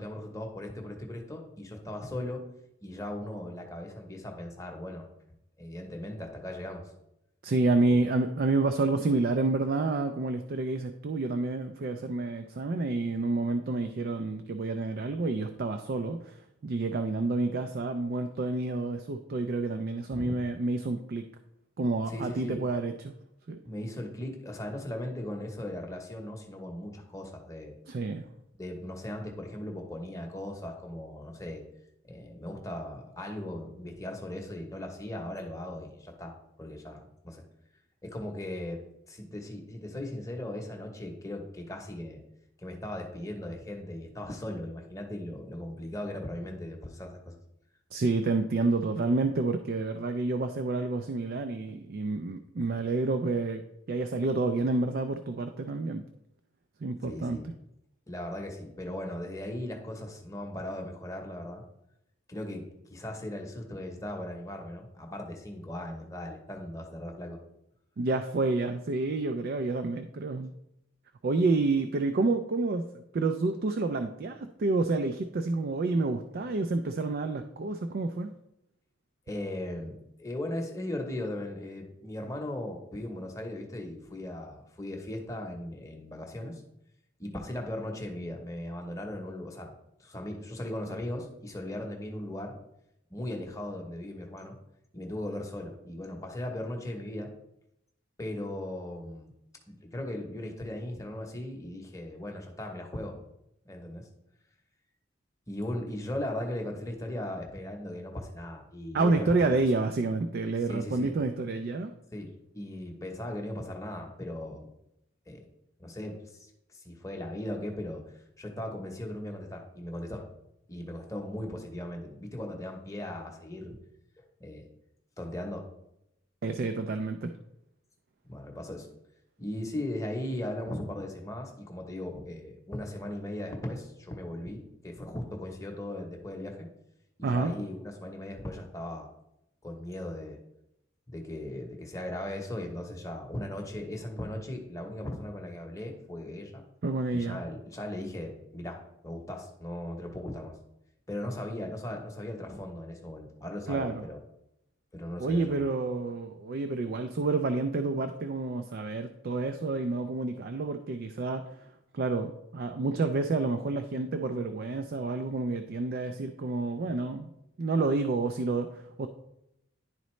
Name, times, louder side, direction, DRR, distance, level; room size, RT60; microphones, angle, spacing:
voice 1, 0.0-2.4 2.8-5.1 5.6-6.9 7.9-8.0 20.1-20.3 22.1-22.6 23.7-27.8 28.6-31.6 32.0-37.4 38.0-38.8 39.1-42.2 42.6-47.4 52.6-52.7 57.1-57.5 58.1-61.6 62.3-67.4 79.3-86.6 87.2-92.6 93.1-94.6 94.9-97.3 98.2-99.3 99.7-103.1 103.6-104.1 105.5-109.3 110.7-111.1 112.1-114.7 115.3-115.5 115.8-118.0 118.4-120.2 120.7-123.8 124.2-124.7 125.2-125.6 128.3-128.9 129.4-136.7 137.2-139.1 139.6-140.4 141.1-146.6 147.1-150.6 151.1-154.2 154.9-155.7, left 1 dB, 15° left, 2 dB, 0.9 m, -38 dB
voice 2, 7.4-16.4 16.6-21.2 21.8-23.1 23.5-23.6 27.9-28.3 47.9-53.6 53.9-56.0 56.8-57.4 68.0-70.5 71.2-78.3 108.9-111.9 126.4-127.4 137.2-137.6 146.8-147.4 153.7-154.0 155.2-161.4 161.9-167.3 167.6-169.1, right 3 dB, 50° right, 8 dB, 0.4 m, -29 dB
10.5 x 4.0 x 3.1 m, 0.83 s
head